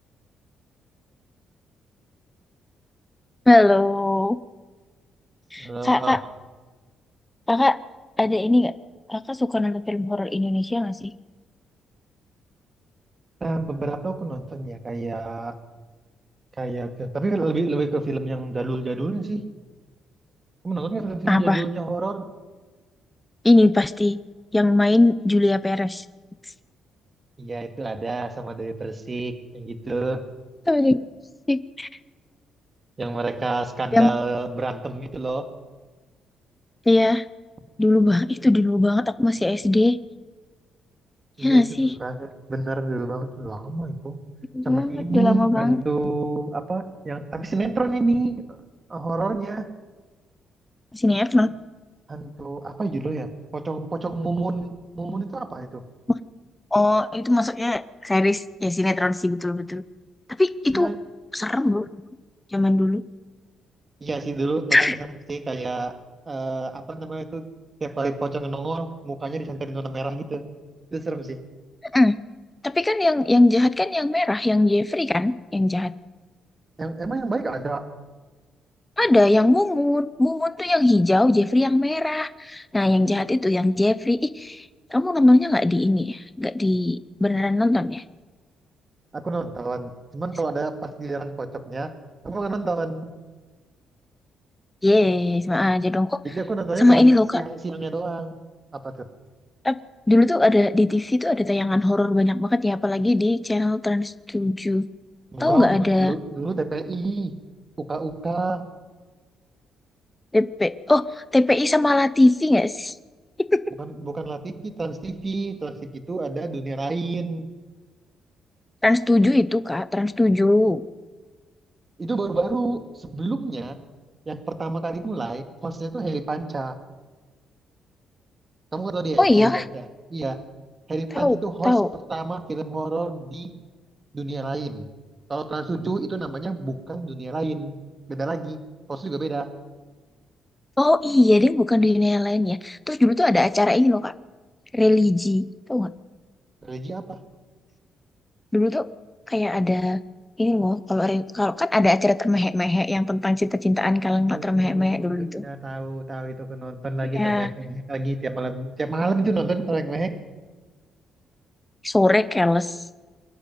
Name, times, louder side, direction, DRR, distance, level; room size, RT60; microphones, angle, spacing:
voice 1, 3.5-4.4 5.5-6.2 7.5-7.8 8.2-8.7 9.1-11.1 21.3-21.6 23.4-24.2 24.5-26.0 30.7-31.0 31.5-31.9 33.9-34.1 36.9-37.2 37.8-40.0 41.4-41.9 44.5-45.8 50.9-51.5 56.7-59.8 60.4-60.9 61.3-61.9 62.5-63.0 64.7-65.0 71.9-72.1 72.6-75.9 79.0-84.7 84.9-88.0 94.8-96.2 96.8-97.4 99.6-99.7 100.1-104.9 105.4-106.1 110.3-112.9 113.4-113.6 118.8-120.8 129.2-129.6 131.2-131.4 131.6-131.9 140.8-144.1 144.7-145.9 148.5-148.9 149.3-150.0 150.4-155.4 157.1-157.5 161.8-162.8, left 2 dB, 15° left, 14 dB, 0.8 m, -20 dB
voice 2, 5.6-6.2 13.4-15.6 16.6-19.4 20.6-22.3 27.4-30.2 33.0-35.5 38.4-38.5 41.4-41.6 42.0-44.2 44.6-48.6 48.9-49.7 51.4-51.5 52.1-55.8 60.7-61.0 64.0-65.0 65.3-66.0 66.3-67.5 67.8-70.4 70.9-71.4 76.8-77.9 89.1-91.9 92.2-93.1 96.2-97.1 97.3-98.4 98.7-99.1 105.3-107.3 107.8-108.6 113.8-117.5 122.0-123.8 124.3-126.7 128.7-130.4 130.9-131.8 132.1-133.5 134.1-134.9 135.3-137.8 138.1-138.6 138.9-139.5 146.6-147.2 154.1-160.1, right 3 dB, 30° right, 8 dB, 2.1 m, -28 dB
24.0 x 11.5 x 9.5 m, 1.3 s
cardioid pair, 90°, 0 cm